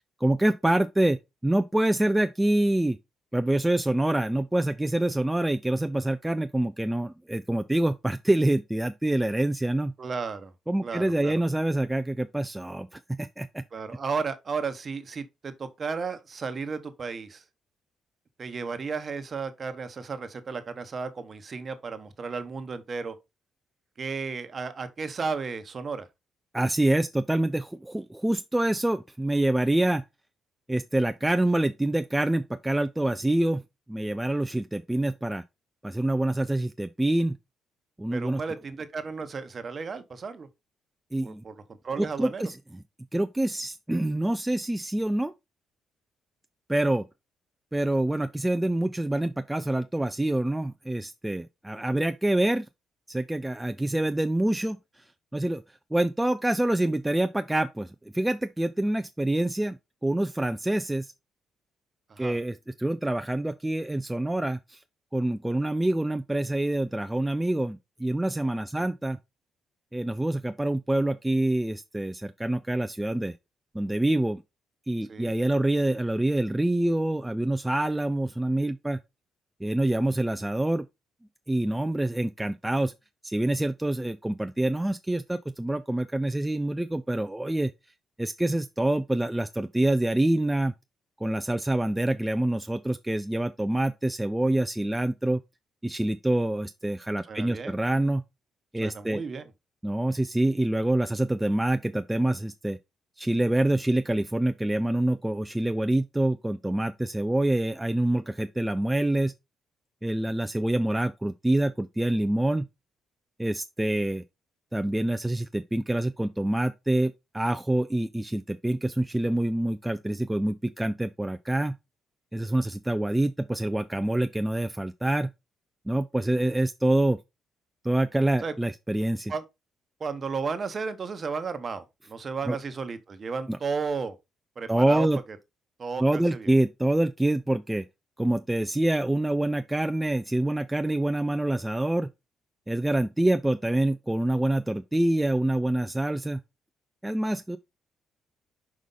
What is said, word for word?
Como que es parte, no puede ser de aquí, por ejemplo, yo soy de Sonora, no puedes aquí ser de Sonora y que no sepas hacer carne, como que no, eh, como te digo, es parte de la identidad y de la herencia, ¿no? Claro, ¿Cómo que eres claro, de allá y claro, no sabes acá qué qué pasó? claro. Ahora ahora, si si te tocara salir de tu país, ¿te llevarías esa carne, asa esa receta de la carne asada como insignia para mostrarle al mundo entero qué a a qué sabe Sonora? Así es, totalmente, ju ju justo eso me llevaría, este, la carne, un maletín de carne, empacar al alto vacío, me llevara los chiltepines para para hacer una buena salsa de chiltepín, unos Pero un buenos maletín de carne no se será legal pasarlo, por y por los controles yo creo que aduaneros. s creo que s no sé si sí o no, pero pero bueno, aquí se venden muchos, van empacados al alto vacío, ¿no? Este, ha habría que ver, sé que acá aquí se venden mucho, no sé si lo o en todo caso los invitaría para acá, pues. Fíjate que yo tenía una experiencia con unos franceses Ajá, que est estuvieron trabajando aquí en Sonora con con un amigo, una empresa ahí de donde trabajaba un amigo, y en una Semana Santa, eh, nos fuimos acá para un pueblo aquí, este, cercano acá a la ciudad donde donde vivo, y y sí, ahí a la orilla de a la orilla del río había unos álamos, una milpa, y ahí nos llevamos el asador, y no, hombre, encantados. Si bien es cierto, eh, compartían: "No, es que yo estaba acostumbrado a comer carne", sí, sí, muy rico, pero oye, es que eso es todo, pues, la las tortillas de harina, con la salsa bandera que le damos nosotros, que es lleva tomate, cebolla, cilantro y chilito, este, suena jalapeño bien, serrano, suena muy este bien. no, sí, sí, y luego la salsa tatemada, que tatemas, este, chile verde o chile California, que le llaman uno, co o chile güerito con tomate, cebolla, y ahí en un molcajete la mueles, eh, la la cebolla morada curtida, curtida en limón, este, también la salsa chiltepín que la hace con tomate, ajo y y chiltepín, que es un chile muy muy característico y muy picante por acá. Esa es una salsita aguadita, pues, el guacamole que no debe faltar, ¿no? Pues, e e es todo toda acá O la sea, la experiencia. cua cuando lo van a hacer, entonces se van armados, no se van No, así solitos, llevan no, todo preparado todo, para que todo todo calce el bien. kit, todo el kit, porque, como te decía, una buena carne, si es buena carne y buena mano al asador, es garantía, pero también con una buena tortilla, una buena salsa. Es más,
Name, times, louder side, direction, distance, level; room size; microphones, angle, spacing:
voice 1, 0.2-3.0 3.3-9.9 10.7-13.6 26.5-30.0 30.7-33.6 33.9-35.4 35.8-37.4 38.0-38.4 41.1-41.4 42.0-42.8 43.1-45.3 46.7-47.1 47.7-52.7 53.1-55.0 55.3-55.6 55.9-61.1 62.2-64.8 65.1-69.2 69.9-73.3 73.7-74.4 74.9-79.0 79.6-80.9 81.5-82.9 83.2-87.7 88.2-90.7 91.2-95.4 95.8-98.2 98.7-99.2 99.8-102.8 103.2-109.3 110.0-112.6 113.4-114.2 114.7-121.8 122.3-125.3 125.9-127.2 127.8-129.3 132.5-132.6 133.5-133.6 134.7-135.2 136.0-137.9 138.2-142.1 142.7-146.4 147.0-147.6, right 1 dB, 10° right, 0.4 m, -26 dB
voice 2, 10.0-10.5 10.8-11.3 13.7-17.4 18.4-23.2 24.0-26.1 38.1-40.5 41.2-41.6 41.8-42.4 62.1-62.4 68.8-68.9 75.1-75.3 97.3-97.8 98.8-99.5 128.4-128.5 129.3-129.4 130.0-134.2 134.6-135.1 135.8-136.5, right 5 dB, 40° right, 1.0 m, -33 dB
5.4 x 4.9 x 3.9 m
cardioid pair, 90°, 0 cm